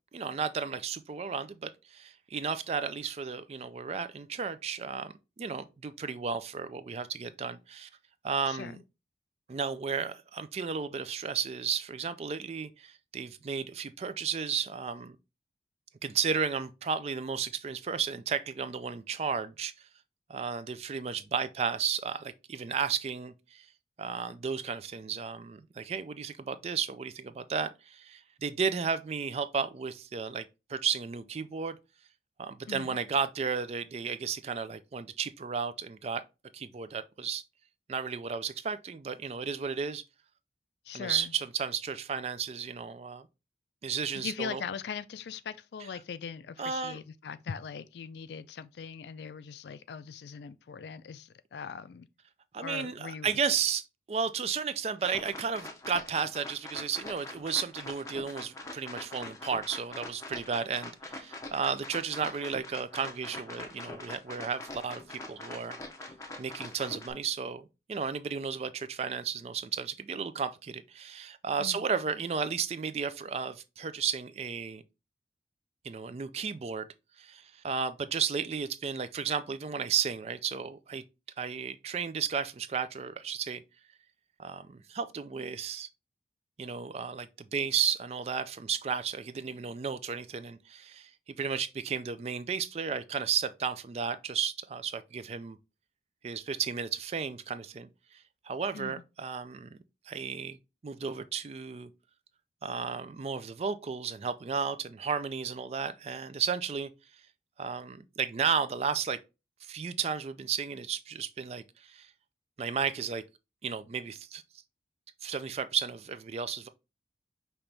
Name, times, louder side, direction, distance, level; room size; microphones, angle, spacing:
voice 1, 0.1-7.9 8.2-8.8 9.5-15.2 16.0-19.9 20.3-23.7 24.0-31.8 32.4-36.2 36.5-37.4 37.9-40.0 40.9-43.3 43.8-44.6 46.6-47.0 52.5-53.8 54.1-65.8 66.0-66.1 66.4-74.8 75.8-76.9 77.2-81.0 81.4-83.6 84.4-85.9 86.6-95.6 96.2-99.8 100.1-100.6 100.8-101.9 102.6-106.9 107.6-109.2 109.6-112.1 112.6-113.2 113.6-114.4 115.2-116.7, right 6 dB, 35° right, 0.3 m, -33 dB
voice 2, 8.5-8.8 32.7-33.0 40.9-41.3 44.1-52.1 52.6-53.4 71.6-71.8 98.7-99.0, left 6 dB, 75° left, 0.4 m, -40 dB
sound 1, 55.0-67.1, left 2 dB, 20° left, 0.6 m, -43 dB
5.4 x 2.9 x 3.3 m
head